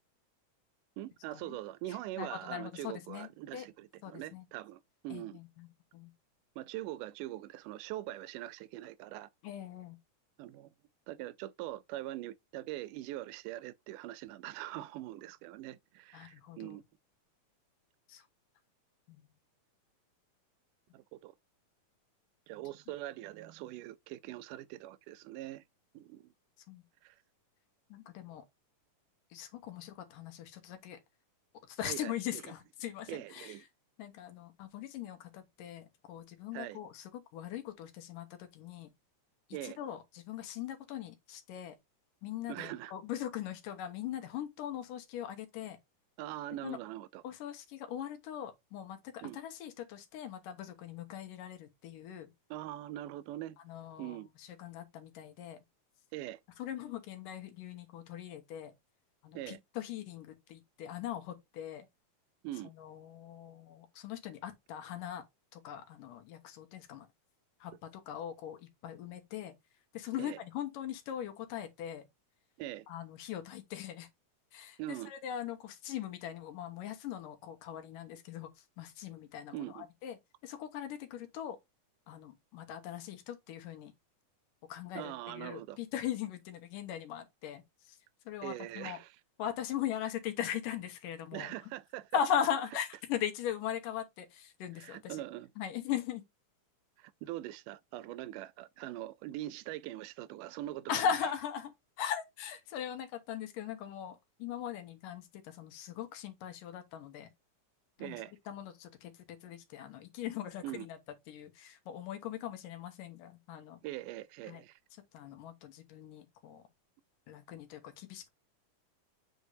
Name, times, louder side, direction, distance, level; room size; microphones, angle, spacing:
voice 1, 1.0-5.4 6.6-9.3 10.4-10.7 11.1-16.8 20.9-21.3 22.5-25.6 25.9-26.3 27.0-27.2 31.8-32.4 33.1-33.6 36.5-36.8 39.5-39.8 42.5-42.9 46.2-47.2 49.2-49.4 52.5-53.6 54.0-54.3 56.1-56.4 59.3-59.6 62.4-62.7 70.2-70.4 72.6-72.9 74.8-75.1 79.5-79.9 85.0-85.8 88.4-89.1 91.3-92.1 94.8-95.5 97.0-101.0 108.0-108.3 110.6-110.9 113.8-114.8, right 15 dB, 80° right, 2.1 m, -42 dB
voice 2, 1.9-3.7 4.0-4.4 5.1-5.7 5.9-6.1 9.4-10.0 16.1-16.8 18.1-18.2 19.1-19.3 26.7-26.8 27.9-28.4 29.3-31.0 31.7-33.6 34.0-38.9 39.6-41.8 42.2-45.8 46.6-46.8 47.2-52.3 53.6-55.6 56.6-58.7 59.2-61.9 62.6-65.2 65.5-67.1 67.6-69.5 69.9-72.1 72.9-74.1 74.5-80.2 80.4-81.6 82.1-83.9 84.7-88.0 88.3-89.0 89.4-91.5 92.1-95.2 95.6-96.2 100.9-101.7 102.0-107.3 108.0-108.2 108.5-111.0 111.3-113.8 114.5-114.6 115.1-116.6 117.3-118.3, left 9 dB, 80° left, 2.8 m, -40 dB
8.0 x 4.9 x 2.7 m
omnidirectional pair, 3.8 m